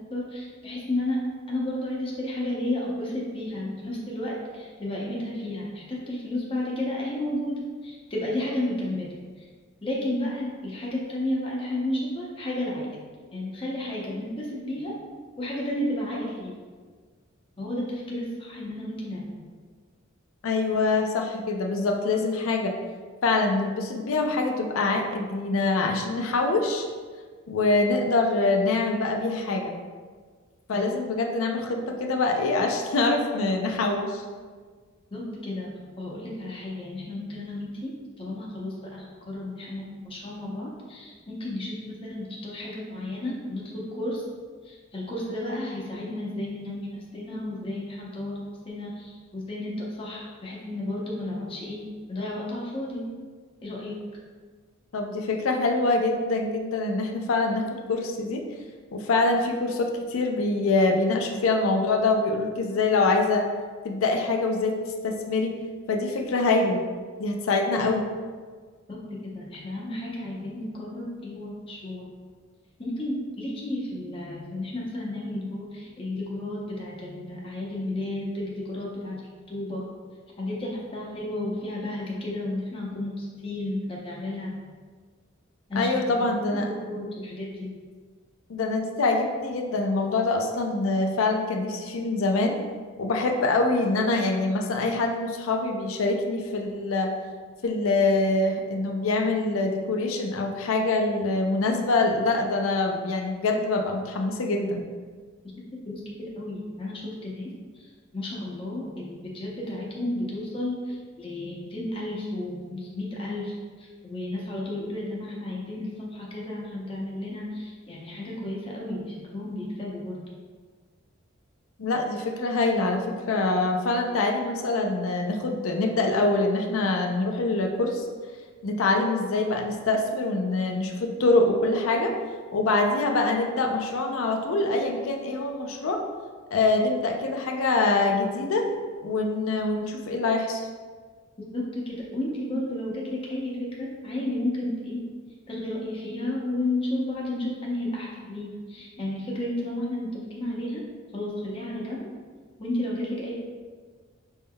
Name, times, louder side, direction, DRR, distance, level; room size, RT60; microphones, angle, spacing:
voice 1, 0.1-1.2 1.5-9.5 9.8-12.9 13.3-14.9 15.4-16.5 17.6-19.3 35.1-37.9 38.2-44.2 44.6-51.8 52.1-53.0 53.6-53.9 55.1-55.2 68.9-72.1 72.8-79.8 80.4-84.6 85.7-86.2 86.6-87.7 105.9-106.0 106.4-107.5 107.8-120.1 141.5-145.0 145.5-150.8 151.1-152.1 152.6-153.3, left 1 dB, 25° left, -4 dB, 0.7 m, -32 dB
voice 2, 20.4-22.8 23.2-26.9 27.5-29.7 30.7-34.2 54.9-58.4 58.9-63.5 63.8-64.7 65.0-65.5 65.9-66.8 67.2-68.0 85.8-86.7 88.5-92.6 93.0-97.1 97.6-104.8 121.8-128.0 128.6-132.1 132.5-136.0 136.5-138.7 139.0-140.7, left 3 dB, 70° left, 4 dB, 0.5 m, -24 dB
5.2 x 3.6 x 2.2 m, 1.5 s
head